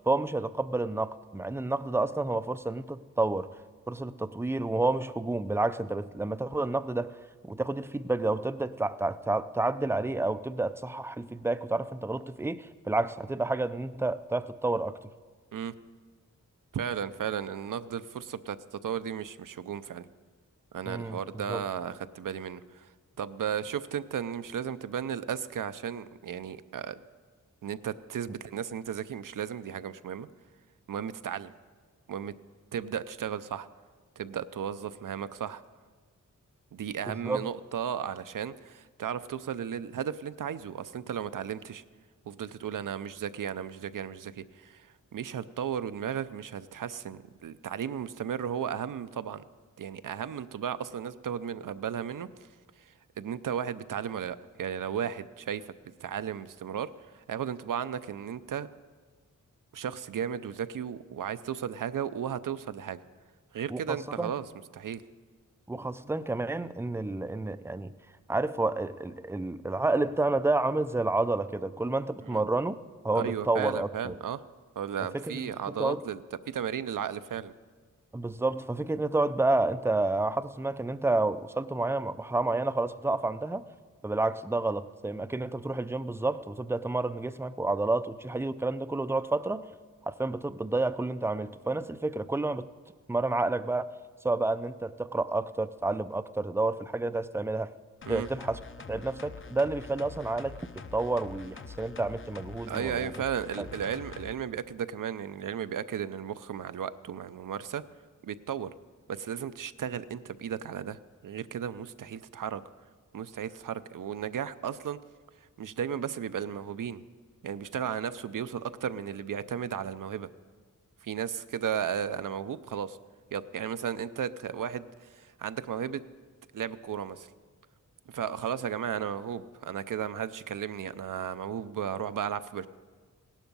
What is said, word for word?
فهو مش هيتقبل النقد، مع ان النقد ده اصلا هو فرصه ان انت تتطور، فرصه للتطوير، وهو مش هجوم. بالعكس، انت بت... لما تاخد النقد ده وتاخد الفيدباك ده وتبدا تع... تع... تع- تعدل عليه، او تبدا تصحح الفيدباك وتعرف انت غلطت في ايه، بالعكس هتبقى حاجه ان انت تعرف تتطور اكتر. امم فعلا فعلا النقد الفرصة بتاعت التطور دي مش مش هجوم فعلا. انا امم الحوار ده بالظبط. اخدت بالي منه. طب آه، شفت انت ان مش لازم تبان الاذكى عشان يعني آه، ان انت تثبت للناس ان انت ذكي؟ مش لازم، دي حاجة مش مهمة. المهم تتعلم، المهم تبدأ تشتغل صح، تبدأ توظف مهامك صح. دي اهم بالظبط. نقطة علشان تعرف توصل للهدف اللي انت عايزه. اصل انت لو ما اتعلمتش وفضلت تقول انا مش ذكي انا مش ذكي انا مش ذكي، مش هتطور ودماغك مش هتتحسن. التعليم المستمر هو اهم طبعا، يعني اهم انطباع اصلا الناس بتاخد من بالها منه ان انت واحد بتتعلم ولا لا. يعني لو واحد شايفك بتتعلم باستمرار هياخد انطباع عنك ان انت شخص جامد وذكي وعايز توصل لحاجة وهتوصل لحاجة. غير كده انت وخاصه خلاص مستحيل. وخاصة كمان إن ال... إن يعني عارف، هو ال... ال... ال- العقل بتاعنا ده عامل زي العضلة كده، كل ما أنت بتمرنه هو ايوه بيتطور فعلا أكتر. فعلا اه. لا، ففكرة إن في أنت عضلات تقعد، لل... في تمارين للعقل فعلا. بالظبط، ففكرة إن أنت تقعد بقى أنت حاطط في دماغك إن أنت وصلت معينة مرحلة معينة خلاص بتقف عندها، فبالعكس ده غلط. زي ما أكن أنت بتروح الجيم بالظبط وتبدأ تمرن جسمك وعضلات وتشيل حديد والكلام ده كله وتقعد فترة، حرفيا بت- بتضيع كل اللي أنت عملته. فنفس الفكرة، كل ما بتمرن عقلك بقى، سواء بقى إن أنت تقرأ أكتر، تتعلم أكتر، تدور في الحاجة اللي أنت عايز تعملها، ت- امم تبحث وتتعب نفسك، ده اللي بيخلي أصلا عقلك يتطور ويحس إن أنت عملت مجهود ايوه ايوه و... فعلا. ال- العلم العلم بيأكد ده كمان. يعني العلم بيأكد ان المخ مع الوقت ومع الممارسة بيتطور. بس لازم تشتغل انت بإيدك على ده، غير كده مستحيل تتحرك. مستحيل تتحرك. والنجاح اصلا مش دايما بس بيبقى الموهوبين. يعني بيشتغل على نفسه بيوصل اكتر من اللي بيعتمد على الموهبة. في ناس كده آه، انا موهوب خلاص يلا. يعني مثلا انت تخ- واحد عندك موهبة لعب الكورة مثلا، فخلاص يا جماعة أنا موهوب، أنا كده محدش يكلمني، أنا موهوب أروح بقى ألعب في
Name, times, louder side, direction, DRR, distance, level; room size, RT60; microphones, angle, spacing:
voice 1, 0.1-3.5 3.9-7.2 7.4-15.0 20.9-21.2 21.5-21.6 37.1-37.4 63.7-64.3 65.7-67.9 68.3-72.8 73.0-74.1 75.1-76.0 78.1-83.6 84.0-89.7 90.1-92.7 93.1-93.9 94.2-97.7 98.1-98.6 98.9-100.6 100.9-103.1 103.6-103.7, right 2 dB, 10° right, 13 dB, 0.4 m, -30 dB
voice 2, 16.7-20.1 20.7-22.9 23.2-27.0 27.6-30.3 30.9-31.5 32.1-32.3 32.7-33.7 34.2-35.6 36.7-41.8 42.3-44.9 45.1-49.4 49.8-52.3 52.9-58.7 59.7-63.0 63.5-64.4 64.7-65.0 72.3-72.4 73.2-74.4 74.8-76.2 76.5-77.5 98.1-98.3 102.7-107.8 108.2-108.7 109.1-112.6 113.1-115.0 115.6-117.0 117.4-120.3 121.0-123.0 123.3-126.0 126.5-127.3 128.1-132.7, right 8 dB, 75° right, 13 dB, 0.6 m, -34 dB
sound 1, 98.0-104.3 104.7-104.8, left 4 dB, 40° left, 0.7 m, -45 dB
17.0 x 11.5 x 5.4 m, 1.5 s
wide cardioid pair, 95°, 32 cm